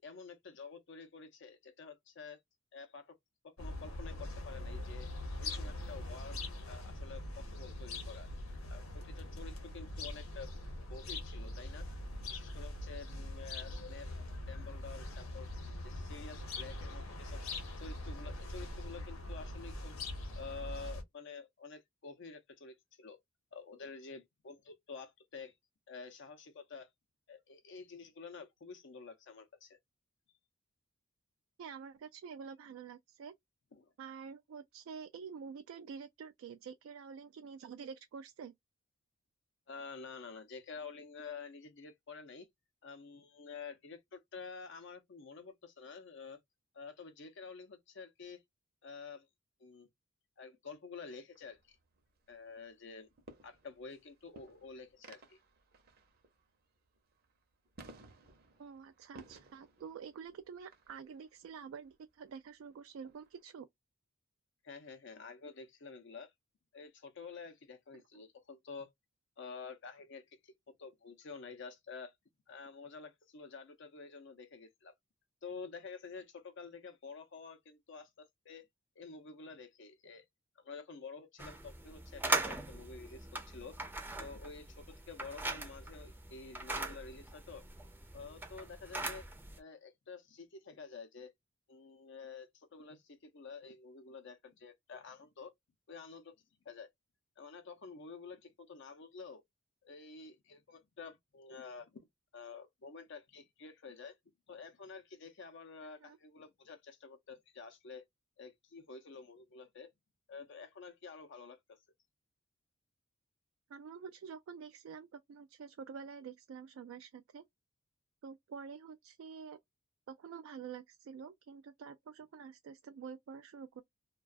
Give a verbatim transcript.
এমন একটা জগৎ তৈরি করেছে যেটা হচ্ছে পাঠক কখনো কল্পনাই করতে পারে নাই যে এরকম একটা ওয়ার্ল্ড আসলে পসিবল তৈরি করা। প্রতিটা চরিত্র কিন্তু অনেক গভীর ছিল, তাই না? বিশেষ করে হচ্ছে ডাম্বলডর, তারপর সিরিয়াস ব্ল্যাক এর মতো যেসব চরিত্রগুলো চরিত্রগুলো কিন্তু আসলে খুব মানে অনেক গভীর একটা চরিত্র ছিল। ওদের যে বন্ধুত্ব, আত্মত্যাগ, সাহসিকতা, এই জিনিসগুলো না খুবই সুন্দর লাগছে আমার কাছে। হ্যাঁ, আমার কাছে এগুলো ভালো লাগছে। আর হচ্ছে এই মুভিটার ডিরেক্টর কে? জে কে রাউলিং কি নিজে ডিরেক্ট করছে? আহ, না না না, জে কে রাউলিং আহ, নিজে ডিরেক্ট করে নাই। ডিরেক্টরটা আমার এখন মনে পড়তেছে না। আহ, আহ, তবে জে কে রাউলিং হচ্ছে আর কি আহ, উম, আর গল্পগুলা লিখেছে আর কি। আহ, যে আটটা বই কিন্তু ও ও লিখেছে আর কি। ও আচ্ছা আচ্ছা, তো এগুলা কি তুমি আগে দেখছিলে আবার দেখা দেখা শুরু করছো এরকম কিছু? হ্যাঁ হ্যাঁ হ্যাঁ, আগেও দেখছিলাম এগুলা। এই ছোটবেলায় আর কি দেখা হয়েছিল, তখন তো আহ কাহিনী আর কি ঠিক মতো বুঝেও নাই, জাস্ট মজা লাগতেছিল, জাদু টাদু এই জন্য দেখে গেছিলাম। তো দেখা গেছে যে ছোটকাল থেকে বড় হওয়া কিন্তু আস্তে আস্তে এই মুভিগুলা দেখি যে আমরা যখন বড় হচ্ছিলাম তখনই হচ্ছে একটা পর একটা মুভি রিলিজ হচ্ছিল। তো ওই ছোট থেকে বড় হওয়ার মাঝে এই মুভিগুলা রিলিজ হয়। তো আহ, তো দেখা যায় যে আহ, একটা স্মৃতি থেকে যায় যে উম, আহ, ছোটবেলার স্মৃতিগুলা এই মুভিগুলো দেখার যে একটা আনন্দ, ওই আনন্দ থেকে যায়। মানে তখন মুভিগুলো ঠিক মতো না বুঝলেও এই এরকম একটা মোমেন্ট আর কি ক্রিয়েট হয়ে যায়। তো এখন আর কি দেখে আবার আহ, কাহিনীগুলো বোঝার চেষ্টা করতেছি যে আসলে আহ, কি হয়েছিল মুভিগুলোতে। তো এখন আর কি আরো ভালো লাগতেছে। আমিও হচ্ছে যখন দেখছিলাম তখন হচ্ছে ছোটবেলায় দেখছিলাম সবার সাথে। তো পরে হচ্ছে তখনও ভালো লাগছিল, কিন্তু তারপর যখন আস্তে আস্তে বই পড়া শুরু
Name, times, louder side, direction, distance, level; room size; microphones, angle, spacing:
voice 1, 0.0-2.4 2.7-3.1 3.4-5.1 5.4-6.4 6.7-8.3 8.7-10.6 10.9-11.9 12.3-14.1 14.5-15.5 15.8-17.4 17.8-20.0 20.4-23.2 23.5-25.5 25.9-26.9 27.3-29.8 33.8-33.9 39.7-42.5 42.8-46.4 46.7-48.4 48.8-49.3 49.6-49.9 50.4-51.8 52.3-53.1 53.4-55.4 64.6-66.3 66.7-68.9 69.4-72.1 72.5-74.9 75.4-78.7 79.0-80.2 80.6-83.7 84.2-87.6 88.1-89.2 89.6-91.3 91.7-95.5 95.9-96.3 96.6-96.9 97.4-99.4 99.8-102.1 102.3-104.2 104.5-108.0 108.4-109.9 110.3-111.8, left 4 dB, 60° left, 0.6 m, -49 dB
sound 1, 3.6-21.0, left 2 dB, 90° left, 0.8 m, -42 dB
voice 2, 31.6-33.3 34.0-38.5 58.6-63.7 68.1-68.2 105.8-106.2 113.7-117.4 118.2-119.6 120.1-123.8, right 6 dB, 75° right, 0.3 m, -48 dB
sound 2, 51.3-63.4, right 2 dB, 50° right, 0.6 m, -60 dB
sound 3, 81.4-89.6, right 2 dB, 10° right, 0.5 m, -40 dB
2.3 x 2.2 x 2.4 m
head